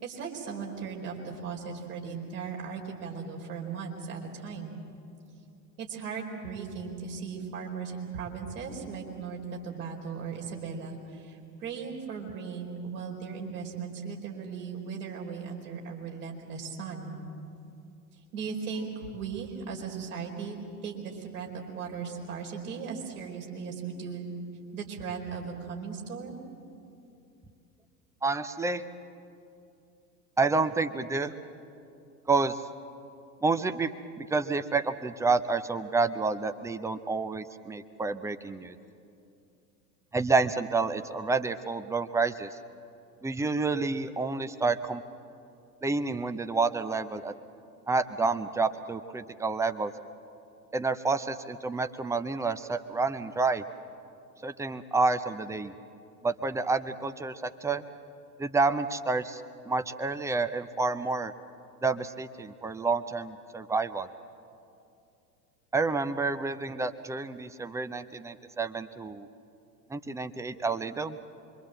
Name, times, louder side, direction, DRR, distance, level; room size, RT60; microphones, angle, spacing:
voice 1, 0.0-4.8 5.8-17.2 18.3-20.6 20.8-24.3 24.7-26.4, right 5 dB, 60° right, -1 dB, 4.7 m, -37 dB
voice 2, 28.2-28.8 30.4-31.3 32.3-32.6 33.4-38.7 40.1-42.5 43.2-45.0 45.8-47.3 47.9-49.9 50.7-53.6 54.4-55.7 56.2-57.8 58.4-61.3 61.8-64.1 65.7-69.3 69.9-71.2, right 3 dB, 5° right, 10 dB, 0.6 m, -29 dB
25.5 x 23.5 x 7.7 m, 2.6 s
figure-of-eight pair, 80°, 49 cm